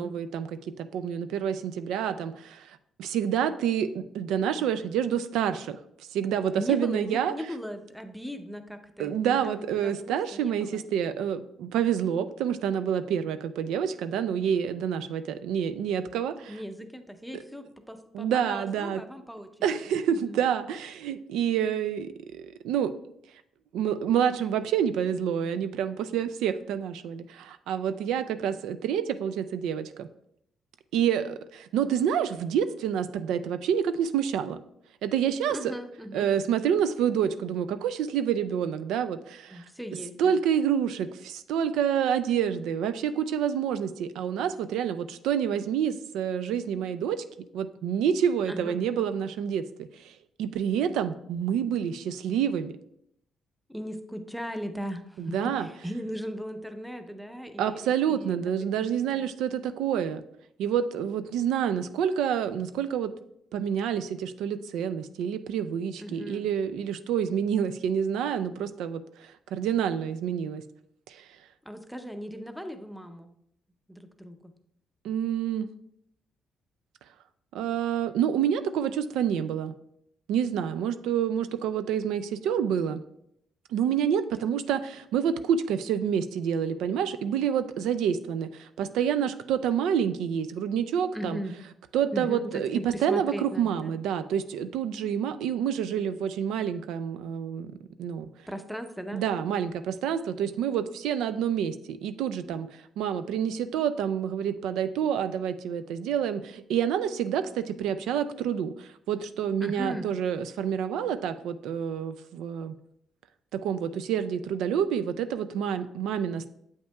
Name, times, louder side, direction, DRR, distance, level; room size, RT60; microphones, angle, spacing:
voice 1, 0.0-5.8 6.1-7.3 9.0-16.6 17.3-17.4 18.1-19.0 19.6-22.9 23.7-30.1 30.9-34.6 35.0-35.7 36.1-39.6 40.2-47.2 47.5-49.6 50.0-52.7 55.2-55.7 57.6-60.2 60.6-63.1 63.5-70.6 71.1-71.3 75.0-75.7 77.5-79.7 80.3-83.0 83.7-91.4 91.9-97.7 98.0-98.3 99.1-112.8 113.5-116.5, right 8 dB, 90° right, 11 dB, 0.3 m, -28 dB
voice 2, 6.5-10.8 16.5-19.5 20.1-20.4 35.5-36.3 39.5-40.4 48.4-48.8 53.7-59.3 66.0-66.5 71.6-73.3 73.9-74.5 91.1-91.5 92.1-93.9 98.5-99.2 109.6-110.1, equal, ahead, 8 dB, 0.6 m, -38 dB
7.9 x 5.4 x 2.3 m, 0.74 s
cardioid pair, 90°, 0 cm